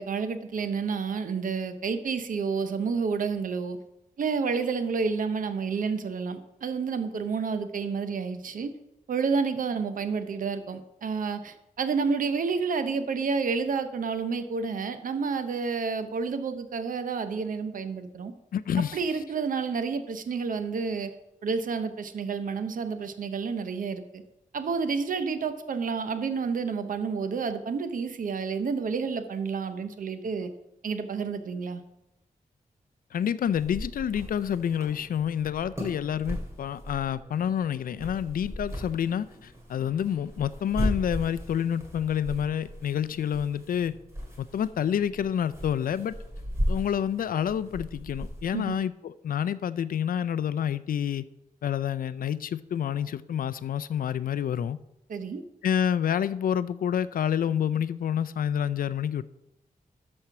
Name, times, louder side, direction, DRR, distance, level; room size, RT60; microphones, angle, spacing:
voice 1, 0.0-3.8 4.2-8.7 9.1-18.3 18.8-21.1 21.4-24.2 24.5-30.5 30.8-31.8 48.5-48.8 55.1-55.4, right 5 dB, 70° right, 9 dB, 0.7 m, -30 dB
voice 2, 18.5-19.0 33.1-44.0 44.4-46.1 46.7-51.2 51.6-54.8 55.6-59.2, left 9 dB, 75° left, 15 dB, 0.4 m, -28 dB
sound 1, 33.5-48.7, equal, 20° right, 2.3 m, -37 dB
12.5 x 4.3 x 5.8 m, 0.90 s
wide cardioid pair, 160°, 15 cm